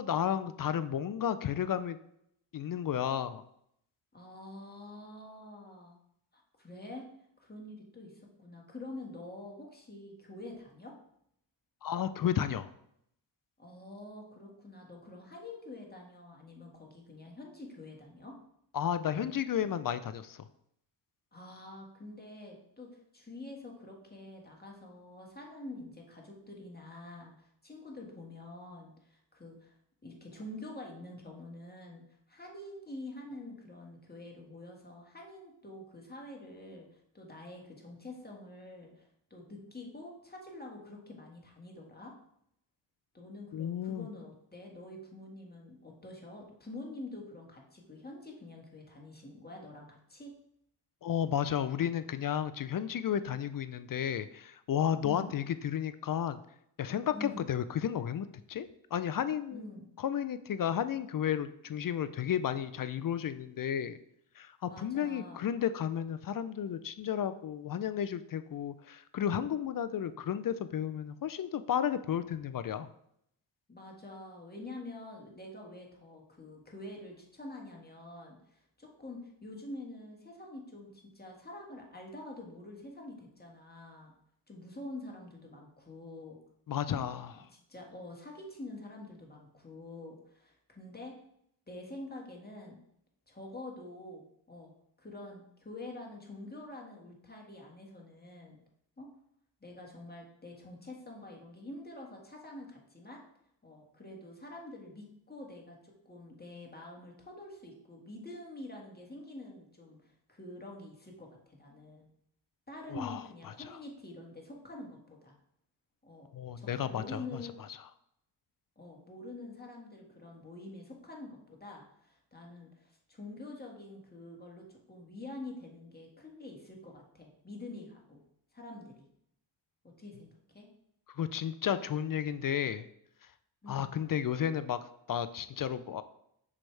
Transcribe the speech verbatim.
나랑 다른 뭔가 괴리감이 있는 거야. 아, 그래? 그런 일이 또 있었구나. 그러면 너 혹시 교회 다녀? 아, 교회 다녀. 어, 그렇구나. 너 그럼 한인교회 다녀? 아니면 거기 그냥 현지 교회 다녀? 아, 나 현지 교회만 많이 다녔어. 아, 근데 또 주위에서 그렇게 나가서 사는 이제 가족들이나 친구들 보면 그 이렇게 종교가 있는 경우는 한인이 하는 그런 교회로 모여서 한인 또 그 사회를 또 나의 그 정체성을 또 느끼고 찾으려고 그렇게 많이 다니더라. 너는 그럼 오. 그거는 어때? 너희 부모님은 어떠셔? 부모님도 그럼 같이 그 현지 그냥 교회 다니시는 거야? 너랑 같이? 어, 맞아. 우리는 그냥 지금 현지 교회 다니고 있는데, 와, 응, 너한테 얘기 들으니까, 야, 생각해보니까 응, 내가 왜 그 생각 왜 못했지? 아니, 한인 응. 커뮤니티가 한인 교회로 중심으로 되게 많이 잘 이루어져 있는데, 아, 분명히 맞아. 그런 데 가면은 사람들도 친절하고 환영해 줄 테고, 그리고 한국 문화들을 그런 데서 배우면 훨씬 더 빠르게 배울 텐데 말이야. 맞아. 왜냐면 내가 왜 더 그 교회를 추천하냐면 조금 요즘에는 세상이 좀 진짜 사람을 알다가도 모를 세상이 됐잖아. 좀 무서운 사람들도 많고, 어? 맞아. 막 진짜, 어, 사기치는 사람들도 많고. 근데 내 생각에는 적어도, 어, 그런 교회라는 종교라는 울타리 안에서는, 어? 내가 정말 내 정체성과 이런 게 힘들어서 찾아는 갔지만, 어, 그래도 사람들을 믿고 내가 조금 내 마음을 터놓을 수 있고 믿음이라는 게 생기는 좀 그런 게 있을 것 같아, 나는. 다른 와, 그냥 맞아. 커뮤니티 이런 데 속하는 것보다. 어, 어, 정말 내가 맞아. 맞아, 모르는, 맞아. 어, 모르는 사람들 그런 모임에 속하는 것보다 나는 종교적인 그걸로 조금 위안이 되는 게 큰 게 있을 것 같아. 믿음이 가고, 사람들이. 어떻게 생각해? 그거 진짜 좋은 얘기인데, 아, 음, 근데 요새는 막, 나 진짜로 뭐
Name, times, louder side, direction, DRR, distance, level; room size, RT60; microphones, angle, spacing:
voice 1, 0.0-2.0 2.5-3.4 11.8-12.7 18.7-20.5 43.5-44.1 51.0-56.4 56.8-59.7 60.0-64.0 64.4-72.9 86.7-87.3 112.9-113.2 113.6-113.8 116.3-117.2 131.1-132.9 133.7-136.0, left 9 dB, 45° left, 13 dB, 0.4 m, -33 dB
voice 2, 4.1-6.0 6.3-7.1 7.4-10.9 13.6-18.4 21.3-29.7 30.0-42.1 43.1-50.3 55.0-55.3 57.1-57.5 59.5-59.9 64.7-65.4 73.7-84.1 84.5-86.4 86.9-87.0 87.5-91.1 91.7-92.8 93.3-94.7 95.0-98.6 99.0-99.1 99.6-103.2 103.6-112.1 112.7-115.3 116.0-116.3 116.6-117.5 118.7-128.2 128.5-129.0 130.0-130.7 133.6-133.9, left 2 dB, 20° left, -1 dB, 1.7 m, -47 dB
6.0 x 4.8 x 3.3 m, 0.72 s
cardioid pair, 55°, 50 cm